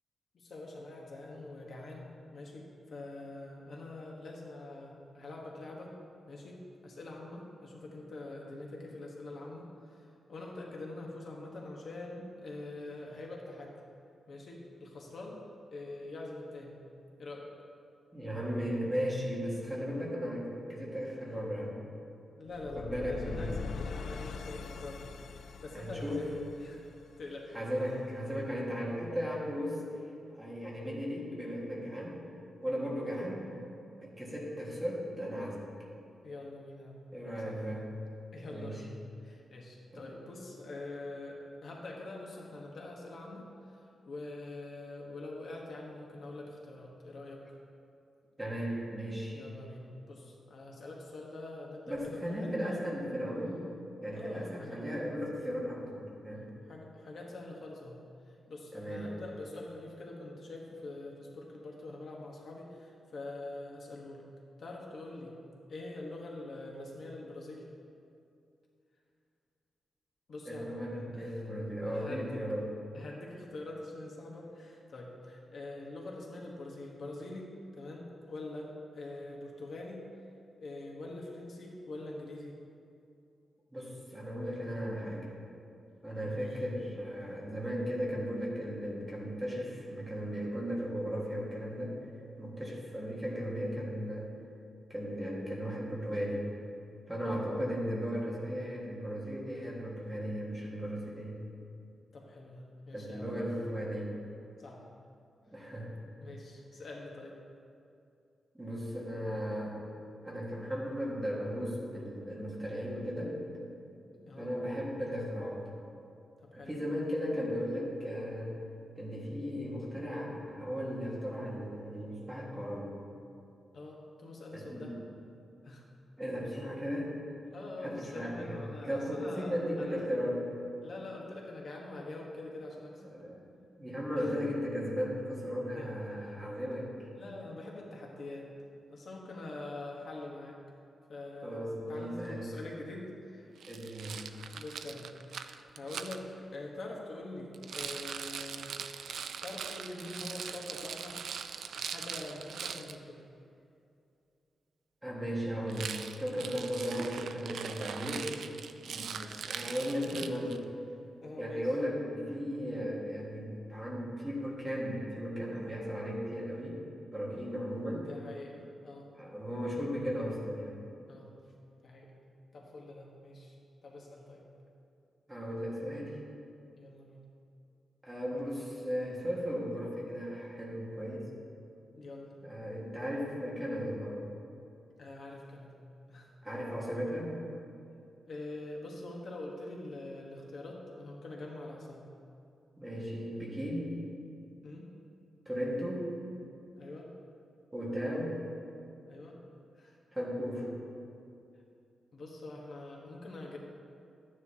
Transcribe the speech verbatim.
بص يا باشا، انا قاعد زهقان وجعان ماشي، فانا لازم هلعبك لعبه. ماشي، اسئله عامه اشوفك انت دنيتك ايه في الاسئله العامه. وانا متاكد ان انا هفوز عامه عشان آه، هيبقى بتحدي. ماشي، الخسران آه، يعزم التاني. ايه رايك؟ يا عم ماشي، بس خلي بالك انا كسبت اخر مرة. لا لا خد لا، بالك بلاش، انا هكسب يعني. انا هكسب المره دي، بس انت هنشوف. هتعزمني. متقلقش. هعزمك هعزمك على انت عارف انت يا عم، بص. يعني مني ليك بما انك جعان وانا برضو جعان. كسبت خسرت انا عازمك. يلا بينا يا عم، ايه رأيك خلصان. بقى؟ يلا بينا. ماشي. ماشي طيب، بص أه هبدأ كده. بص احنا هنبدأ أسئلة عامة و... ولو وقعت يعني ممكن أقول لك اختيارات. إيه رأيك؟ تمام ماشي. يلا بينا. بص هسألك السؤال ده، نبدأ بس كده خلينا في بحاجة. الاسهل في العموم. يعني في اه الاسهل ح... خليها اقرا اختيارات اكتر، فاهم؟ حاج... حاجات سهلة خالص اهو. بص احنا تمام. هنبدأ بسؤال خفيف كده، كنت شايفه في في سبورك البارتي وأنا بلعب مع أصحابي، فهسأله لك. تعرف تقول لي إيه هي اللغة الرسمية للبرازيل؟ بص يا عم، اللغة الرسمية للبرازيل، اه اديني هديك اختيارات. هديك اختيارات عشان هي صعبة. طيب، آه اللغة الرسمية للبرازيل برازيلي تمام، ولا آه برتغالي، آه ولا فرنسي، ولا انجليزي؟ بص انا اقول لك انا حاجة. انا ماشي. فاكر آه، زمان كده كان بيقول لك اللي كان مكتشف لما كانوا بيحكوا لنا في الجغرافيا والكلام ده. مكتشف في امريكا الجنوبيه كان كان يعني كان واحد برتغالي. فانا اه اعتقد ان اللغه الرسميه هي البرازيل هي البرتغاليه مش البرازيليه. طب حلو ده، ماشي يا اللغه عم. البرتغاليه. صح. ماشي، اسألني طيب. بص انا انا كمحمد بهوس بالمخترعين وكده. اه فانا بحب الاختراعات. طب حلو. في زمان كده كان بيقول لك آه، ان في مخترع هو اللي اخترع المصباح الكهربائي. اه توماس اديسون ده. ايه ده بسرعة كده؟ اه اه في محدش السريع منه. معاك. انا اصل طب سيبنا انا اديك انا الاختيارات. لا لا، قلت لك انا جعان وهجاوب كده كده عشان اكسب. يا عم أنا قلت لك انت كسبان خسران هعزمك. لا لا، انا بحب التحديات، بس أنا ممكن احل معاك. خلاص فتعال اديني ندخل السؤال معاك. الجديد. اديني. بص يا عم، هقول لك آه تعرف تقول لي آه تعرف تقول لي مين هو الطاقة الأحمر؟ حاجة حاجة سهلة كده. آه ماشي، هقول لك الكوكب الأحمر ده معرفش حد كان بعديه. بس هقول لك مثلا. اه يعني يقول ماشي. لك في يعني عن في بركان في بركان بيحصل عليه كتير قوي. براكين عموما. دي حقيقة اه. هو مشهور بكده أصلا يعني. اه دي حقيقة. طب فل ده ماشي، طب اسأل طيب. هقول لك سؤالي. يلا بينا. آه بص آه، سؤال في الجغرافيا كده حلو كويس. يلا. آه انت عارف كندا طبعا. آه عارف كندا. عارف عاصمتها؟ آه بص، هو انت لو قلت لي ال- الاختيارات انا ممكن اجمع على حسب. ماشي، بكين، امم تورنتو، ايوه. اوتاو، ايوه. فانكوفر. بص هو احنا ممكن نهاجر.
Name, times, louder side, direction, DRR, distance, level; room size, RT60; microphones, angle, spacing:
voice 1, 0.3-5.9 6.3-13.7 14.3-15.4 15.7-16.8 17.2-17.5 22.4-25.0 25.3-26.3 26.6-26.8 27.2-28.0 33.1-33.2 36.2-37.6 38.3-38.9 39.2-47.4 49.3-52.8 54.1-54.8 56.7-58.0 58.3-64.2 64.6-65.3 65.7-67.7 70.3-70.7 71.1-71.5 71.9-72.4 72.9-80.0 80.6-82.6 86.2-86.6 97.2-97.4 102.1-103.3 104.6-104.8 106.2-107.4 114.1-114.5 116.4-116.7 123.7-124.9 125.6-125.8 127.5-130.0 130.8-133.0 134.2-134.3 135.7-136.4 137.2-138.5 138.9-140.6 141.1-141.6 141.9-143.5 144.5-148.7 149.0-151.2 151.7-153.2 159.2-159.7 160.1-160.3 161.2-161.7 167.9-169.1 171.1-171.5 171.8-172.1 172.5-173.6 173.8-174.4 176.8-177.2 181.9-182.3 185.0-185.7 186.1-186.3 188.3-192.1 194.6-194.9 196.7-197.1 199.1-199.4 199.7-200.0 202.1-203.6, left 2 dB, 50° left, -2 dB, 1.2 m, -45 dB
voice 2, 18.1-21.8 22.7-23.6 25.7-26.2 27.5-29.8 30.4-32.2 32.6-33.5 34.0-35.6 37.1-37.9 38.5-38.8 39.9-40.0 48.4-49.4 51.9-53.7 54.0-56.5 58.7-59.2 70.4-72.7 83.7-85.3 86.0-92.0 92.4-94.3 94.9-96.5 97.1-101.4 102.9-104.2 105.5-105.9 108.5-109.8 110.2-113.4 114.4-115.6 116.5-118.5 119.0-122.9 124.5-124.9 126.2-127.1 127.8-130.5 133.0-133.4 133.8-136.9 141.4-142.5 143.7-144.2 155.0-158.3 158.9-160.6 161.4-166.8 167.1-168.0 169.2-170.8 175.3-176.1 178.0-181.3 182.4-184.3 186.4-187.3 192.8-194.0 195.4-196.2 197.7-198.4 200.1-200.7, equal, 10° right, -5 dB, 1.6 m, -36 dB
sound 1, 22.5-27.5, left 5 dB, 75° left, 0.4 m, -42 dB
Rattle, 143.6-146.2 147.5-153.0 155.7-160.6, right 7 dB, 85° right, 0.4 m, -41 dB
12.5 x 9.8 x 2.8 m, 2.5 s
wide cardioid pair, 170°, 0 cm